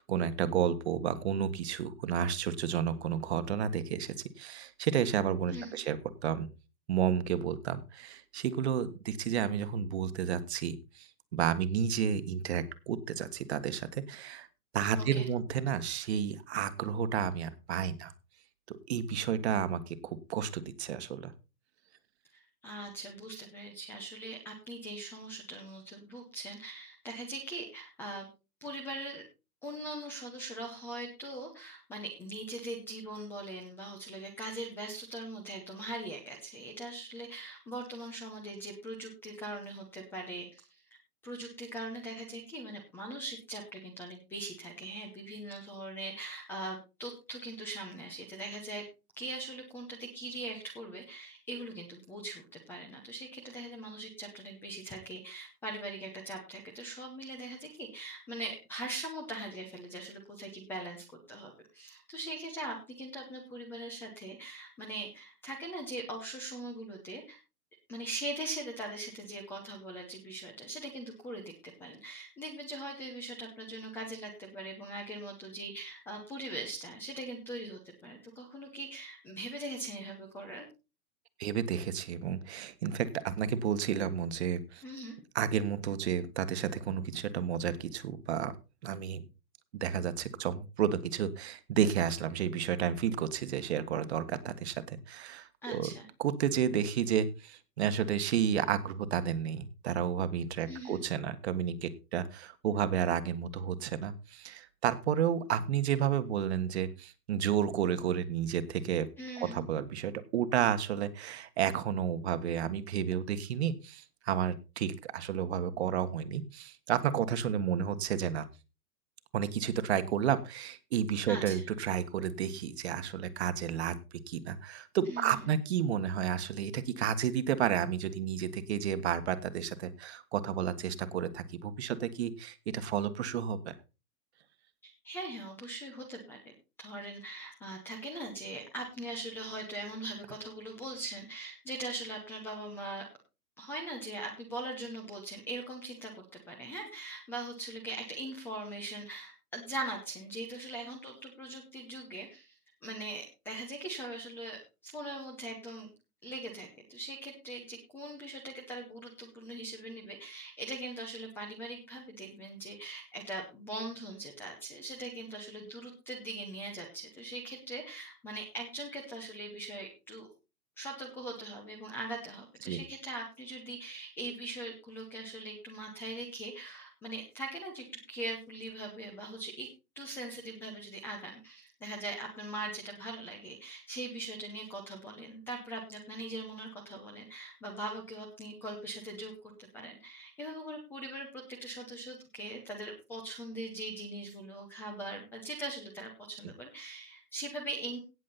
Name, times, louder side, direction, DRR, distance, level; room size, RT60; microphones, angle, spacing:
voice 1, 0.0-6.5 6.9-14.5 14.7-18.1 18.7-21.3 81.4-84.8 85.3-88.6 88.8-89.3 89.7-95.9 96.2-109.1 109.4-118.5 119.3-124.0 124.3-133.7 172.6-172.8, right 8 dB, 40° right, 11 dB, 1.4 m, -31 dB
voice 2, 14.9-15.3 22.3-28.3 28.6-29.2 29.6-40.8 41.2-48.8 49.2-67.4 67.9-80.7 84.8-85.2 95.6-96.1 100.7-101.0 109.2-109.6 121.3-121.6 125.1-125.3 134.8-143.0 143.6-155.9 156.2-170.3 170.8-179.7 180.0-198.0, right 2 dB, 5° left, 4 dB, 0.7 m, -41 dB
17.5 x 7.3 x 4.1 m, 0.29 s
hypercardioid pair, 160°, 48 cm